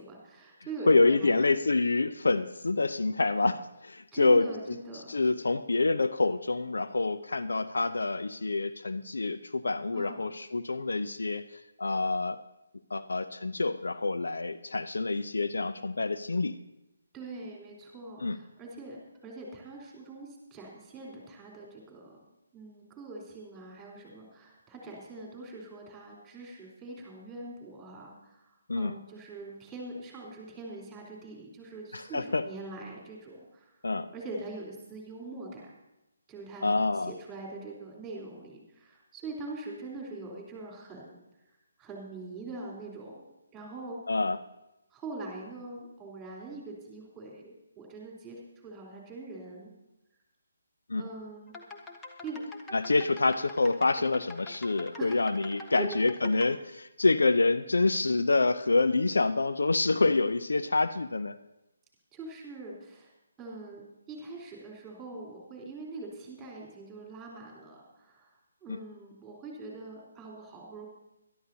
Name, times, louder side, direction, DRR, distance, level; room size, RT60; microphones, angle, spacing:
voice 1, 0.0-1.4 4.1-5.2 9.9-10.3 17.1-22.2 22.5-28.4 28.8-33.7 34.1-35.8 36.3-41.2 41.8-43.2 43.5-44.0 44.9-49.7 51.0-51.6 52.2-52.5 55.0-55.2 55.8-55.9 62.1-63.1 63.4-63.8 64.1-68.3 68.6-70.9, right 3 dB, 10° right, -2 dB, 3.7 m, -43 dB
voice 2, 0.9-4.8 5.1-11.4 11.8-12.4 12.9-16.6 18.2-18.4 28.7-28.9 31.9-32.4 33.8-34.1 36.6-37.1 44.1-44.4 50.9-51.0 52.7-61.3 68.7-68.8, left 3 dB, 65° left, 10 dB, 0.6 m, -27 dB
sound 1, 51.5-56.5, left 2 dB, 10° left, 1.1 m, -46 dB
21.5 x 12.0 x 2.8 m, 0.94 s
figure-of-eight pair, 140°, 0 cm